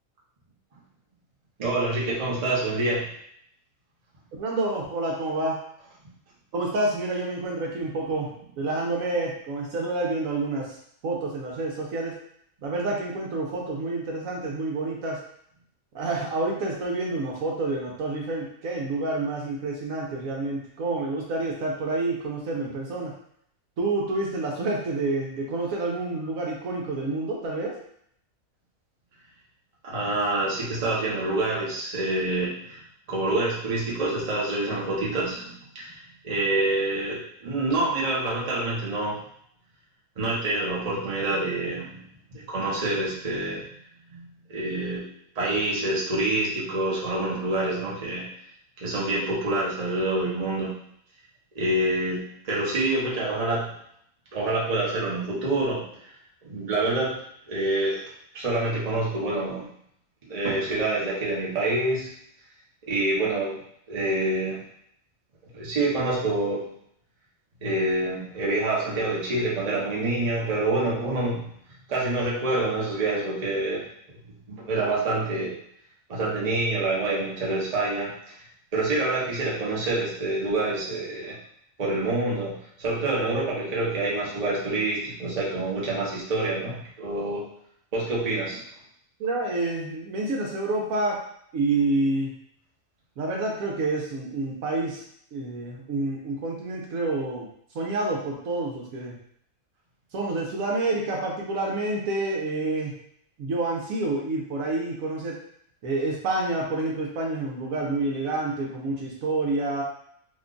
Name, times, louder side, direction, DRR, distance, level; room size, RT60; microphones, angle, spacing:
voice 1, 1.6-3.1 29.8-32.8 33.1-36.0 36.2-39.2 40.2-42.0 42.3-43.6 44.1-45.0 45.3-48.3 48.8-50.8 51.5-53.7 54.3-55.9 56.4-58.0 58.3-59.7 60.3-62.1 62.9-63.6 63.9-64.6 65.5-66.6 67.6-71.4 71.9-73.9 74.5-75.5 76.1-78.1 78.7-81.4 81.8-87.4 87.9-88.6, right 2 dB, 35° right, -5 dB, 0.8 m, -27 dB
voice 2, 4.4-5.6 6.5-8.3 8.6-10.8 11.0-12.1 12.6-15.2 15.9-23.1 23.8-27.7 89.2-91.2 91.5-92.3 93.2-95.0 95.3-97.5 97.7-99.2 100.1-102.9 103.4-105.4 105.8-109.8, right 2 dB, 75° right, -1 dB, 1.1 m, -28 dB
2.9 x 2.2 x 3.8 m, 0.68 s
omnidirectional pair, 1.5 m